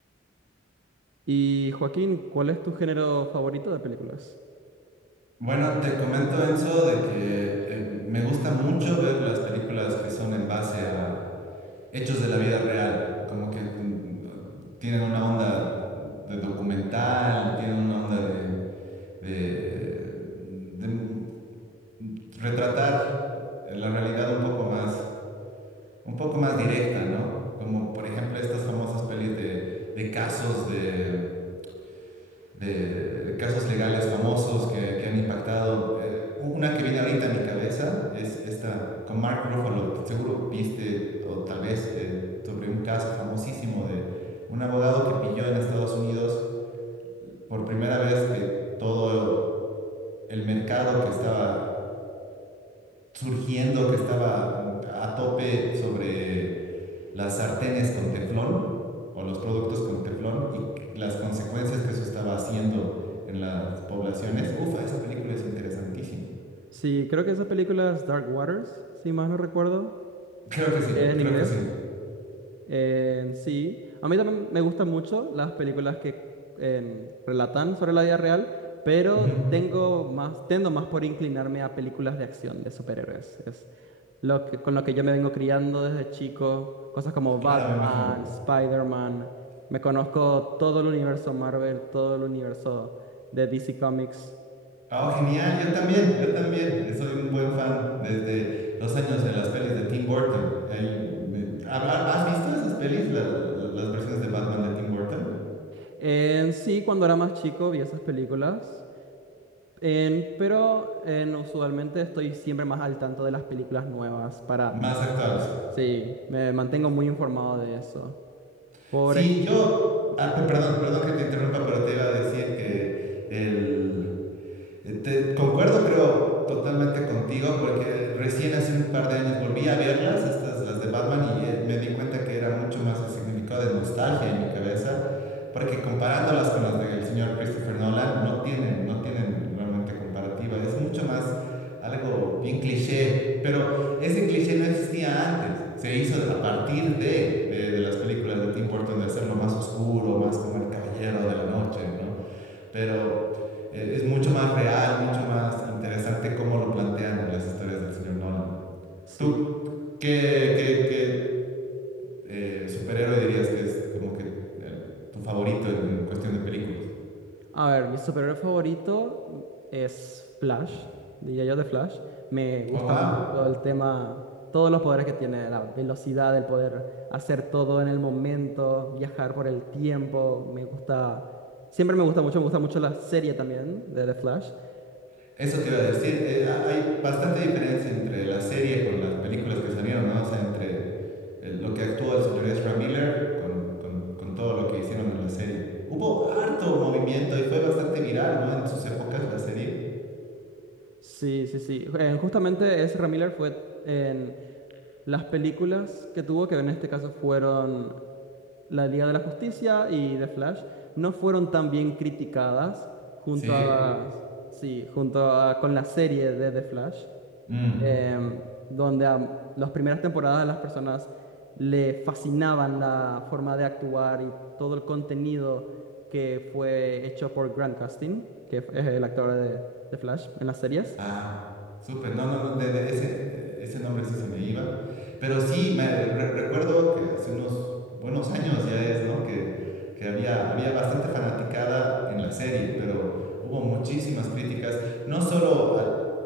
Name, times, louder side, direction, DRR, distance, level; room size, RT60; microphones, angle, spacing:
voice 1, 1.3-4.3 66.7-68.7 69.0-69.9 71.0-71.5 72.7-73.8 74.0-76.2 76.6-78.5 78.9-83.6 84.2-86.7 86.9-89.3 89.7-92.9 93.3-94.3 105.8-108.7 109.8-114.8 115.8-118.1 118.9-119.3 121.7-121.8 122.6-122.8 159.1-159.4 167.5-169.4 169.7-170.8 171.2-172.0 172.3-174.2 174.5-176.8 177.1-181.2 181.7-184.5 201.0-204.3 205.1-207.9 208.7-210.6 211.0-212.8 213.3-214.1 214.6-217.0 217.8-218.4 218.7-219.3 219.6-221.0 221.6-224.3 224.6-225.6 226.1-229.6 229.9-230.9, right 4 dB, 70° right, 11 dB, 0.7 m, -26 dB
voice 2, 5.4-11.3 11.9-13.0 13.3-18.5 19.2-21.3 22.0-23.1 23.7-25.0 26.0-27.3 27.6-29.6 29.9-31.3 32.5-42.1 42.4-44.0 44.5-46.4 47.2-48.5 48.8-49.4 50.3-51.6 53.1-56.5 57.1-58.6 59.1-60.6 60.9-62.9 63.2-66.2 70.5-71.6 79.1-79.4 87.4-88.1 94.9-105.3 114.8-115.5 118.8-119.7 120.2-124.1 124.8-143.1 143.4-153.4 153.7-158.5 159.2-159.4 160.0-161.1 162.2-164.3 164.6-164.8 165.1-166.8 172.7-173.1 185.4-190.8 191.4-195.6 195.9-199.7 213.4-213.7 217.5-217.8 231.0-231.3 231.8-237.6 238.0-243.1 243.4-245.8, right 1 dB, 40° right, 0 dB, 6.5 m, -26 dB
23.0 x 20.5 x 8.8 m, 2.7 s
head